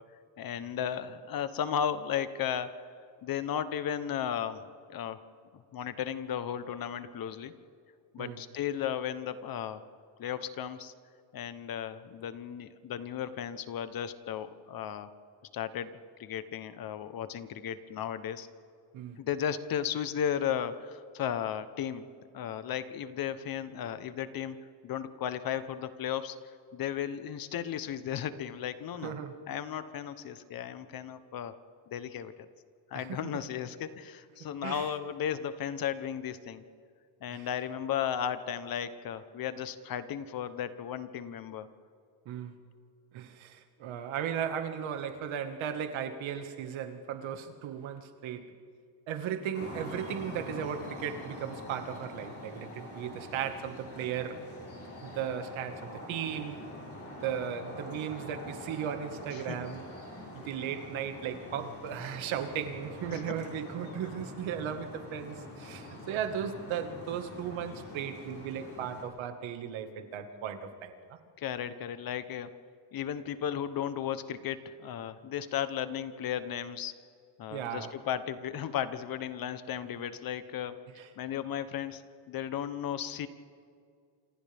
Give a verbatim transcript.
and uh, uh, somehow like uh, they're not even uh, uh, monitoring the whole tournament closely, but Mm. still uh, when the uh, playoffs comes and uh, the n- the newer fans who are just uh, uh, started cricketing uh, watching cricket nowadays, Mm. they just uh, switch their uh, f- uh, team, uh, like if their fan uh, if their team don't qualify for the playoffs, they will instantly switch their team, like no, no, I am not fan of CSK, I am fan of uh, Delhi Capitals, I don't know CSK. So nowadays the fans are doing this thing, and I remember our time, like uh, we are just fighting for that one team member. Mm. Uh, I mean, I, I mean, you know, like for the entire like I P L season, for those two months straight, everything, everything that is about cricket becomes part of our life. Like, let it be the stats of the player, the stats of the team, the the memes that we see on Instagram, the late night like pop shouting whenever we go to this along with the friends. So yeah, those that those two months straight will be like part of our daily life at that point of time. You know? Correct, correct. Like uh, even people who don't watch cricket, uh, they start learning player names uh, just to Yeah. participate participate in lunchtime debates. Like uh, many of my friends, they don't know C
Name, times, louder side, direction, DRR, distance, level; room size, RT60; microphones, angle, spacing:
voice 1, 0.4-2.7 3.2-4.6 4.9-5.2 5.7-7.5 8.1-9.8 10.2-10.9 11.3-15.1 15.5-18.5 19.2-22.1 22.3-24.6 24.8-26.4 26.7-29.2 29.5-31.5 31.9-32.3 32.9-36.6 37.2-41.7 59.3-59.6 63.1-63.2 63.8-64.0 71.4-72.5 72.9-76.9 77.4-80.8 81.2-82.0 82.3-83.3, left 9 dB, 50° left, 12 dB, 1.0 m, -35 dB
voice 2, 29.0-29.4 32.9-33.4 34.6-34.9 37.3-37.5 42.3-42.6 43.1-48.5 49.1-54.5 55.0-56.6 57.2-59.9 60.3-71.2 77.5-77.9 81.0-81.1, right 8 dB, 80° right, 7 dB, 1.8 m, -36 dB
sound 1, 49.5-69.0, left 1 dB, 30° left, 7.1 m, -45 dB
28.5 x 26.5 x 3.5 m, 2.3 s
cardioid pair, 175°, 46 cm